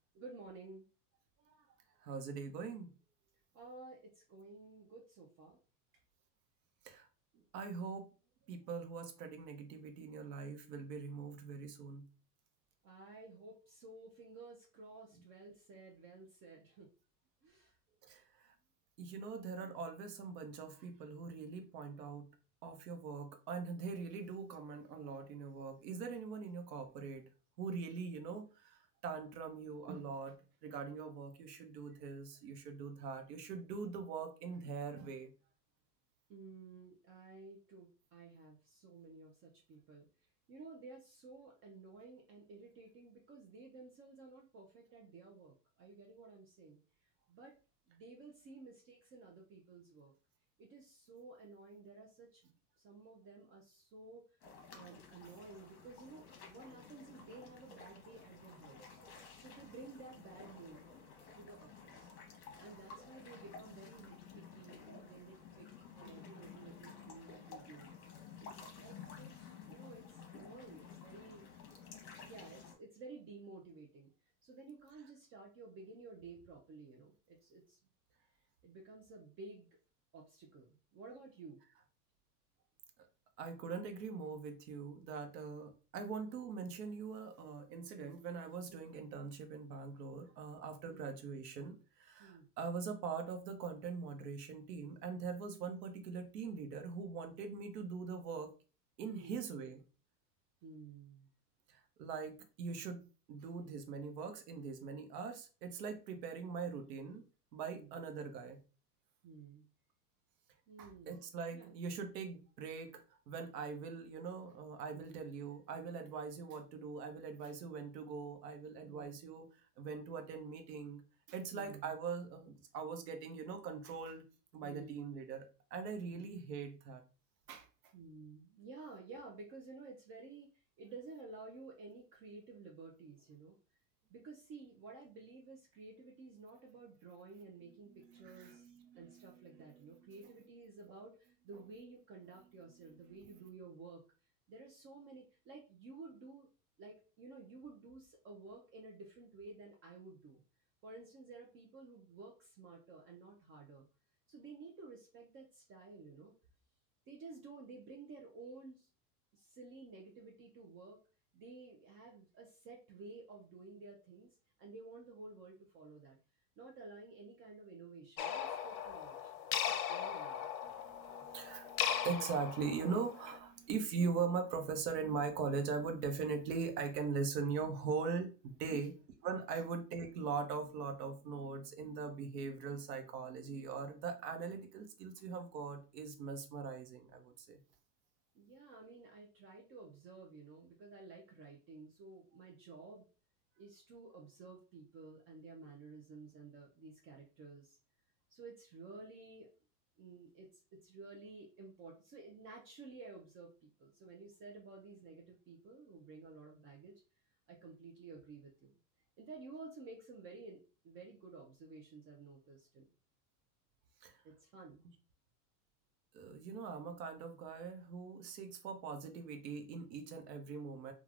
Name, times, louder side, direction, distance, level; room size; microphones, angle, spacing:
voice 1, 0.1-0.9 3.5-5.6 12.8-16.9 17.4-17.8 36.3-40.1 40.5-47.6 47.9-50.1 50.6-59.0 59.3-60.8 61.4-62.1 62.6-67.9 68.4-71.5 72.2-77.8 78.6-79.7 80.1-81.6 88.7-88.8 90.8-91.0 92.2-92.5 95.5-95.7 99.1-99.4 100.6-101.3 106.1-106.2 107.7-108.0 109.2-109.7 110.7-111.2 111.5-111.7 114.9-115.2 118.9-119.2 121.5-121.9 124.6-125.0 126.1-126.2 127.9-133.6 134.1-138.7 139.0-144.0 144.5-146.5 146.8-150.4 150.8-153.9 154.3-156.3 157.1-158.9 159.3-161.0 161.3-166.2 166.6-169.3 169.6-170.5 178.7-178.9 188.3-193.1 193.6-197.8 198.3-199.5 200.0-206.9 207.5-208.7 209.2-212.8 214.2-214.8, right 3 dB, 30° right, 0.4 m, -53 dB
voice 2, 2.0-2.9 6.8-7.1 7.5-8.1 8.5-12.1 18.0-18.5 19.0-22.3 22.6-27.2 27.6-30.4 30.6-35.3 83.4-98.5 99.0-99.8 101.7-107.3 107.5-108.6 110.8-119.5 119.8-121.0 121.3-124.3 124.5-127.0 127.5-127.7 137.7-140.1 170.6-178.9 179.2-187.6 214.0-214.2 216.1-220.9, right 5 dB, 75° right, 0.8 m, -42 dB
sound 1, 54.4-72.7, left 6 dB, 40° left, 0.9 m, -54 dB
sound 2, 168.2-173.4, left 9 dB, 60° left, 0.6 m, -39 dB
3.2 x 2.3 x 2.4 m
hypercardioid pair, 105°, 49 cm